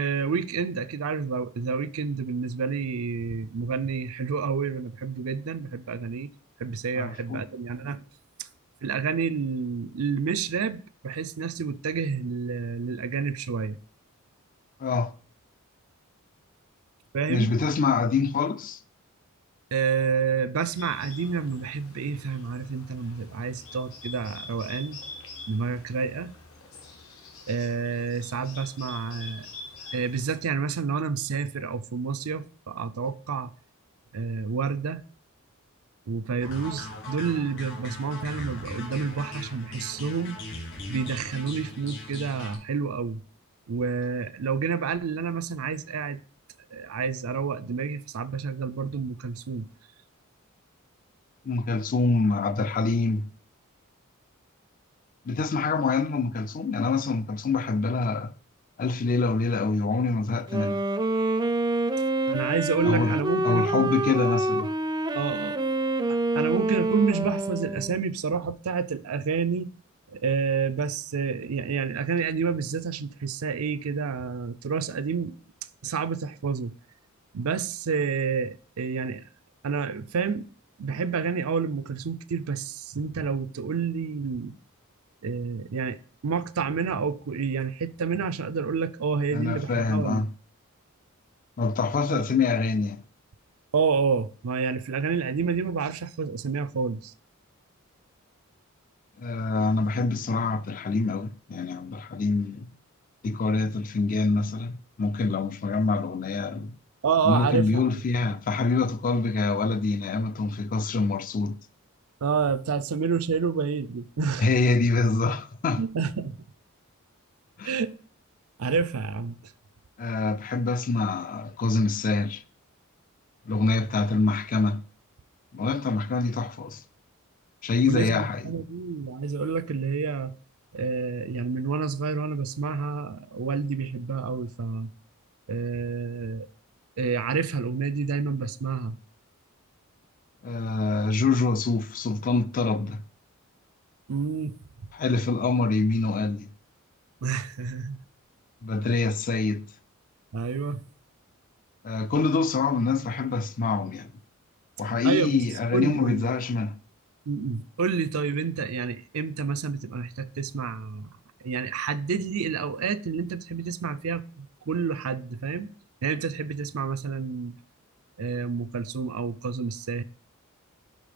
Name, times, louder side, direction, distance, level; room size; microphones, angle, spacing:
voice 1, 0.0-6.3 6.6-8.0 8.4-8.5 8.8-13.8 17.1-17.5 19.7-25.0 25.5-26.3 27.5-29.5 29.9-33.5 34.1-35.0 36.1-40.4 40.9-43.2 43.7-46.2 46.7-49.7 62.3-63.9 65.1-65.6 66.1-69.7 70.1-75.4 75.8-76.8 77.3-79.2 79.6-80.4 80.8-84.5 85.2-86.0 86.2-90.2 92.1-92.2 93.7-97.1 107.0-107.9 112.2-114.5 115.8-116.4 117.6-118.0 118.6-119.5 127.9-130.4 130.7-134.9 135.5-136.5 137.0-139.0 144.1-144.9 147.2-148.0 150.3-150.8 155.0-155.4 155.7-156.3 157.3-161.1 161.4-165.7 166.0-167.6 168.2-170.0, right 5 dB, 75° right, 0.5 m, -29 dB
voice 2, 7.0-7.4 14.8-15.1 17.3-18.8 51.4-53.3 55.3-58.3 58.8-60.8 62.8-63.2 63.4-64.7 89.3-90.3 91.6-93.0 99.2-102.7 103.2-106.8 107.2-111.6 114.4-115.8 117.6-117.8 120.0-122.4 123.5-124.8 125.5-126.8 127.6-128.4 140.4-143.0 144.9-146.5 148.6-149.7 151.8-154.1 154.8-156.7, left 3 dB, 40° left, 0.4 m, -25 dB
Bird, 20.7-30.4, left 3 dB, 75° left, 1.3 m, -45 dB
sound 1, 36.4-42.6, left 2 dB, 60° left, 2.4 m, -39 dB
Wind instrument woodwind instrument, 60.4-68.1, right 2 dB, 20° right, 0.4 m, -27 dB
5.5 x 5.3 x 5.0 m
head